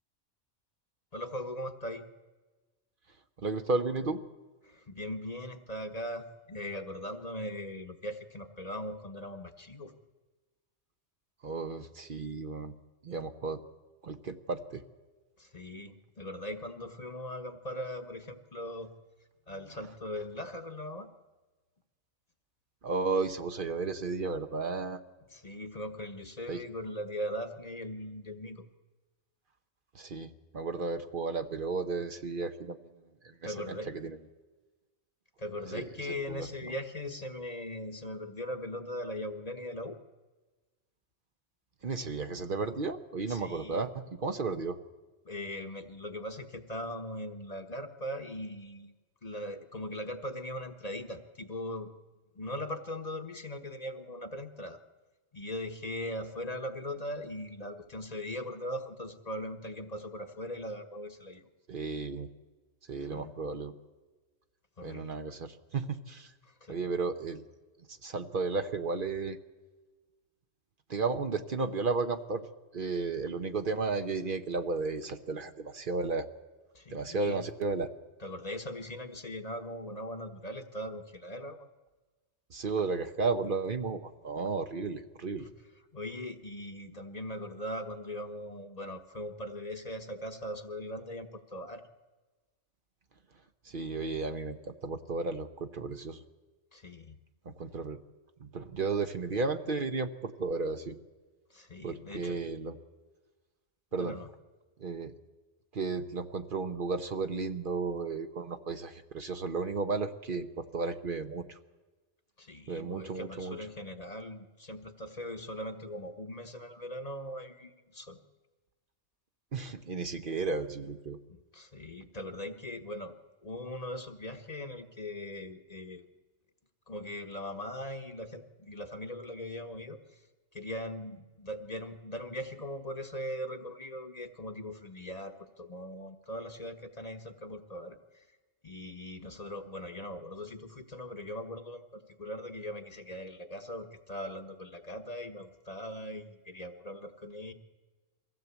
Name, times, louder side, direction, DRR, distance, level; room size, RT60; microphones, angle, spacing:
voice 1, 1.1-2.1 4.6-9.9 15.4-18.9 19.5-21.1 25.3-28.7 33.4-33.9 35.4-40.0 43.3-43.9 45.2-48.9 49.2-51.9 52.3-54.8 55.3-61.5 63.1-63.3 64.8-65.1 66.4-66.8 76.7-77.4 78.2-81.7 85.4-85.5 85.9-91.8 96.7-97.2 101.5-102.4 103.9-104.3 112.4-118.2 121.3-123.1 123.4-126.1 126.9-130.0 130.5-138.0 138.6-147.5, left 1 dB, 35° left, 7 dB, 1.1 m, -40 dB
voice 2, 3.4-4.2 11.4-12.7 13.0-13.6 14.0-14.8 22.8-25.0 26.5-26.6 29.9-32.8 33.2-34.2 35.7-36.5 41.8-44.8 61.7-62.3 62.9-63.7 64.8-66.3 66.7-67.4 68.0-69.4 70.9-72.4 72.7-76.3 76.9-77.9 82.5-85.5 93.7-96.2 97.5-98.0 98.4-101.0 101.8-102.8 103.9-104.1 104.8-105.1 105.7-111.6 112.7-113.6 119.5-121.2, right 4 dB, 50° right, 8 dB, 1.0 m, -33 dB
22.5 x 15.5 x 8.1 m, 1.3 s
omnidirectional pair, 1.2 m